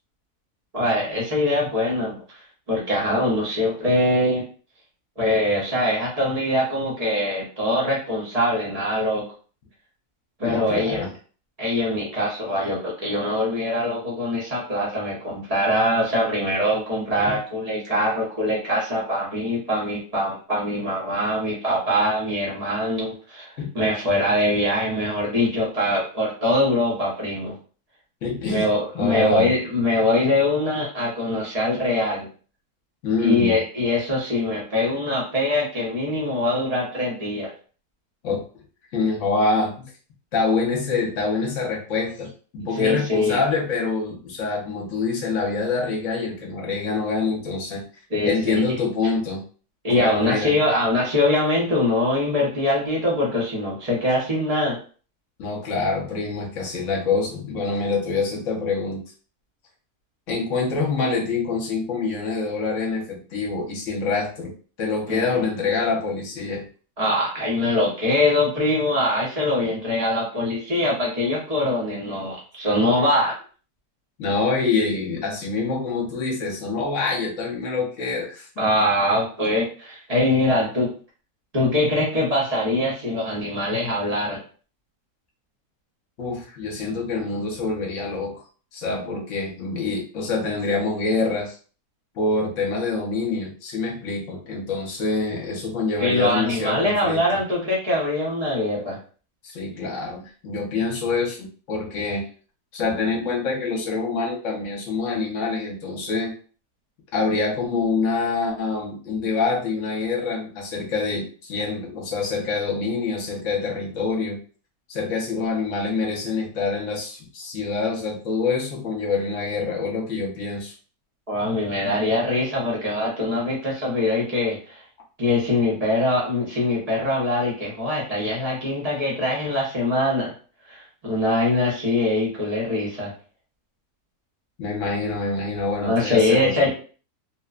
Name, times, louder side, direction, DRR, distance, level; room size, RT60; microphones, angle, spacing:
voice 1, 0.7-2.4 2.7-4.4 5.2-9.3 10.4-11.1 11.6-27.5 28.5-32.3 33.2-37.5 42.8-43.4 48.1-48.6 49.8-54.8 65.1-65.5 67.0-73.3 78.6-80.9 81.5-84.4 96.0-99.0 121.3-124.8 125.2-130.3 130.7-133.1 135.8-136.7, left 1 dB, 40° right, -5 dB, 0.6 m, -23 dB
voice 2, 10.4-11.1 17.3-17.4 23.6-23.7 28.2-28.7 28.9-29.5 33.0-33.6 38.2-38.4 38.9-39.9 40.3-47.8 48.2-49.4 49.9-50.5 55.4-59.0 60.3-64.5 64.8-66.6 69.6-69.7 74.2-78.7 86.2-88.4 88.7-91.6 92.1-97.2 99.4-102.3 102.7-106.3 107.1-114.4 114.9-120.7 134.6-136.7, left 4 dB, 60° left, -1 dB, 1.0 m, -26 dB
2.8 x 2.1 x 2.4 m, 0.39 s
omnidirectional pair, 1.6 m